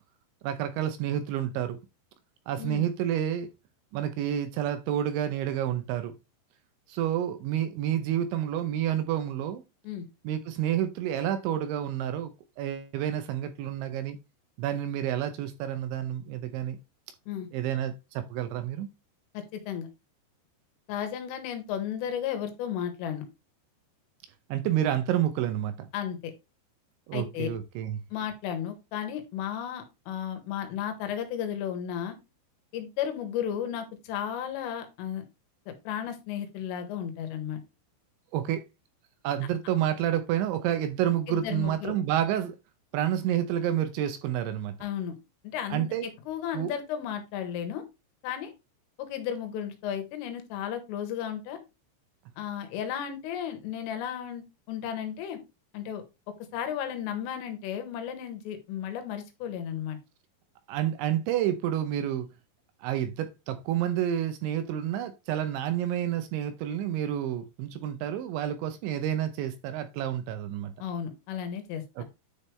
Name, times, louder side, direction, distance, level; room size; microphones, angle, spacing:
voice 1, 0.4-1.8 2.5-3.5 3.9-6.1 6.9-9.6 10.2-12.3 12.6-14.2 14.6-16.8 17.5-18.9 24.5-25.9 27.1-28.0 38.3-38.6 39.2-42.6 42.9-44.7 45.7-46.0 46.5-46.7 60.7-62.3 62.8-70.7 72.0-72.1, right 11 dB, 80° right, 2.8 m, -29 dB
voice 2, 19.4-19.9 20.9-23.3 25.9-26.3 27.1-27.5 28.1-32.2 32.7-35.2 35.7-37.6 41.3-41.9 44.8-45.1 45.5-47.8 48.2-48.5 49.0-51.6 52.4-55.4 55.7-56.0 56.5-60.0 70.8-72.0, left 9 dB, 85° left, 3.9 m, -34 dB
9.8 x 4.6 x 3.3 m
omnidirectional pair, 5.8 m